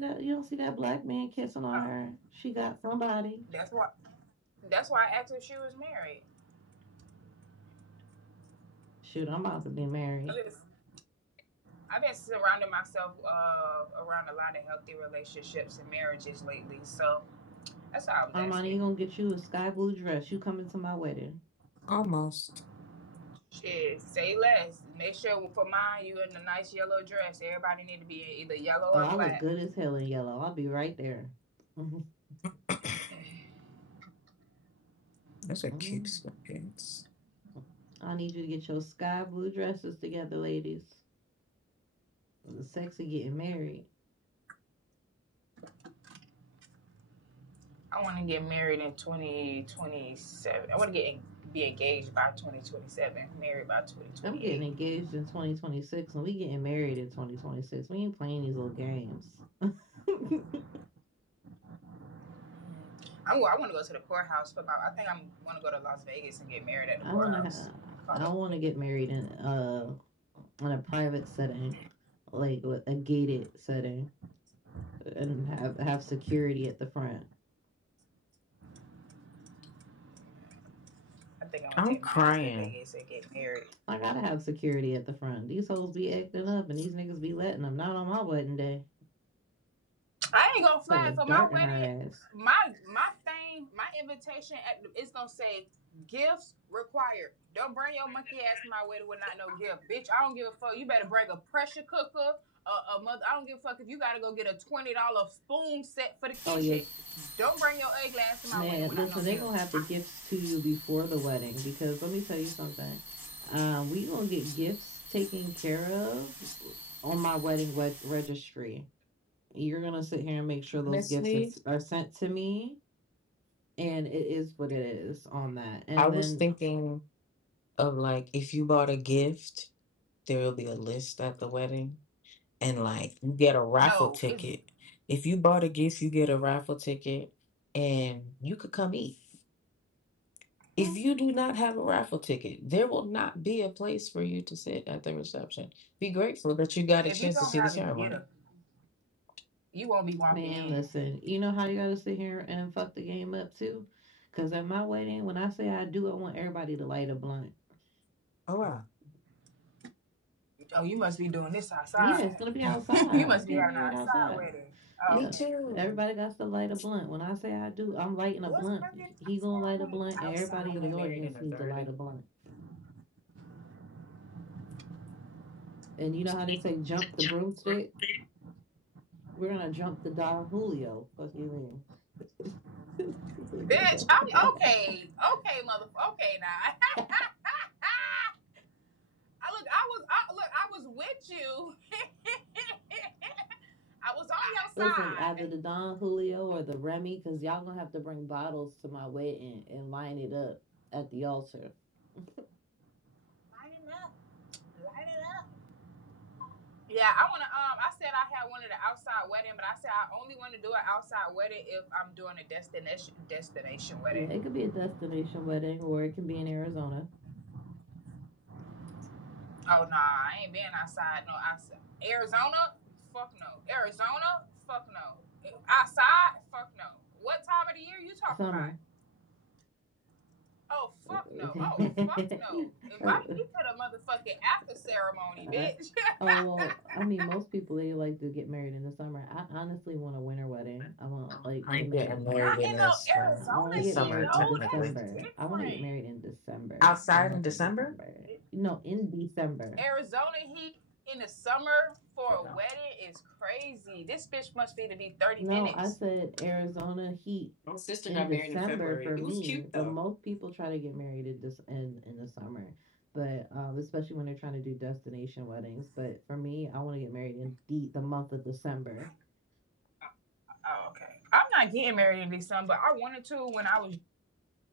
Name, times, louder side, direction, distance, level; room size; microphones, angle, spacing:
voice 1, 0.0-3.4 9.0-10.3 18.3-21.4 28.9-31.3 31.8-32.0 35.7-36.1 38.0-40.8 42.4-43.8 54.2-59.3 59.6-60.4 67.0-67.7 68.1-70.0 70.3-71.7 72.3-74.1 75.0-77.2 83.9-88.8 90.9-92.1 106.5-106.8 108.5-113.0 113.5-116.7 117.0-118.9 119.5-122.8 123.8-126.4 140.8-141.0 150.3-157.5 162.0-164.5 165.1-165.3 165.7-172.2 176.0-177.9 179.4-181.8 182.4-182.5 183.0-183.1 183.4-184.0 184.3-184.5 190.8-190.9 194.4-200.6 200.9-201.7 202.1-202.2 214.1-217.1 228.4-228.7 231.1-233.4 235.4-235.7 236.2-242.1 243.5-247.4 247.8-248.1 248.5-249.8 255.4-257.5 258.1-262.7 263.1-269.1, right 1 dB, 35° right, 0.9 m, -34 dB
voice 2, 3.5-4.2 4.6-6.2 10.3-10.5 11.8-18.8 21.8-21.9 22.7-29.4 33.1-34.0 45.6-45.7 46.1-46.2 47.9-54.6 58.6-59.2 61.6-67.5 68.0-68.3 74.7-75.0 78.6-80.9 81.4-83.6 90.2-91.9 92.3-95.6 95.9-96.4 96.7-97.3 97.5-101.3 101.5-102.3 102.7-106.8 107.4-109.4 133.8-134.4 147.0-148.2 149.7-150.8 160.7-162.3 162.6-164.7 165.0-165.4 168.5-169.1 169.5-170.9 172.5-172.9 173.4-176.0 179.2-179.4 181.3-181.5 182.7-183.0 183.5-188.3 189.4-193.4 194.0-195.3 203.5-204.1 204.7-214.3 215.4-215.5 217.5-217.8 218.1-222.7 223.1-225.2 225.4-228.7 230.7-231.8 232.1-232.6 233.1-233.2 233.5-236.7 237.2-237.3 242.3-244.8 245.1-245.8 248.3-248.4 249.8-250.7 251.1-253.1 253.4-255.7 270.6-274.0, right 4 dB, 65° right, 0.6 m, -32 dB
voice 3, 21.9-22.5 32.7-33.1 35.4-36.2 36.5-37.0 81.8-82.7 98.5-98.7 120.9-121.5 126.0-127.0 127.8-129.7 130.3-132.0 132.3-132.4 132.6-134.6 135.1-137.3 137.7-139.1 140.8-145.7 146.0-148.2 158.5-158.8 163.1-163.3 165.1-165.8 171.0-171.9 177.2-177.3 177.7-177.8 178.0-178.2 241.3-243.4 244.0-244.3 244.6-244.9 246.8-247.9 252.4-252.5 257.7-259.9 270.0-270.1, left 4 dB, 40° left, 0.5 m, -30 dB
sound 1, 106.3-118.3, right 1 dB, 10° right, 1.4 m, -45 dB
5.1 x 3.3 x 2.5 m
head